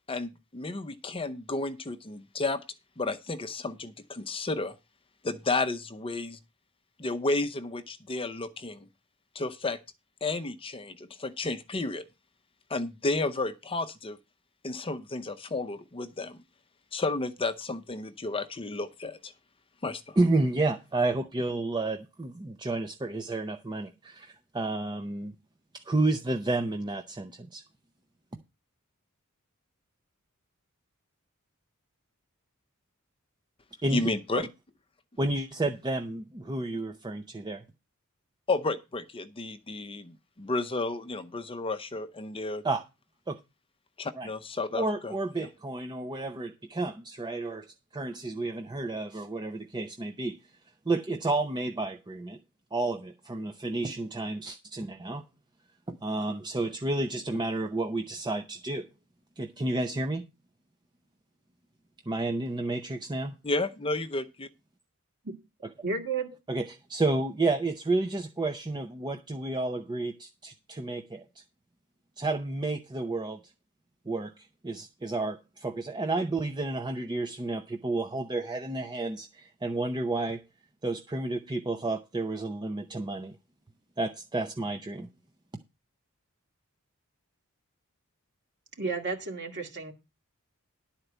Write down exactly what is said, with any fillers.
and maybe we can't go into it in depth, but I think it's something to consider, that that is ways, the ways in which they are looking to affect any change, or to affect change, period. And they are very positive in some of the things I've followed with them. So I don't know if that's something that you've actually looked at. Maestro. Yeah, I hope you'll uh, join us for Is There Enough Money? Um, who's the them in that sentence? In, you mean Brick? When you said them, who are you referring to there? Oh, Brick, Brick, yeah. The, the Brazil, you know, Brazil, Russia, India, ah, okay. China, right. South or, Africa. Or Bitcoin, or whatever it becomes, right? Or currencies we haven't heard of, or whatever the case may be. Look, it's all made by agreement, all of it, from the Phoenician times to now. Um, so it's really just a matter of what we decide to do. Can you guys hear me? Am I in, in the matrix now? Yeah, no, you're good. You... Okay. You're good. Okay, so yeah, it's really just a question of what do we all agree to, to, to make it. It's how to make the world work is, is our focus. And I believe that in a hundred years from now, people will hold their head in their hands and wonder why those primitive people thought there was a limit to money. That's, that's my dream. Yeah, that's an interesting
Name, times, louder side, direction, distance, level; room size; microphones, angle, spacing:
voice 1, 0.1-2.6 3.0-4.7 5.2-6.4 7.0-8.8 9.3-9.8 10.2-12.0 12.7-14.2 14.6-16.4 16.9-19.3 19.8-20.2 33.9-34.5 38.5-42.6 44.0-45.5 63.4-64.2, left 2 dB, 25° left, 0.7 m, -32 dB
voice 2, 20.2-25.3 25.7-27.6 33.8-34.0 34.3-34.5 35.2-37.6 42.6-42.8 43.3-43.4 44.2-44.3 44.7-47.7 47.9-50.4 50.9-52.4 52.7-55.2 55.9-58.9 59.4-60.2 62.1-63.4 66.5-71.4 72.2-73.4 74.1-80.4 80.8-83.4 84.0-85.1, right 2 dB, 20° right, 0.6 m, -31 dB
voice 3, 65.8-66.3 88.8-89.9, right 4 dB, 50° right, 2.1 m, -32 dB
11.0 x 4.4 x 8.0 m
head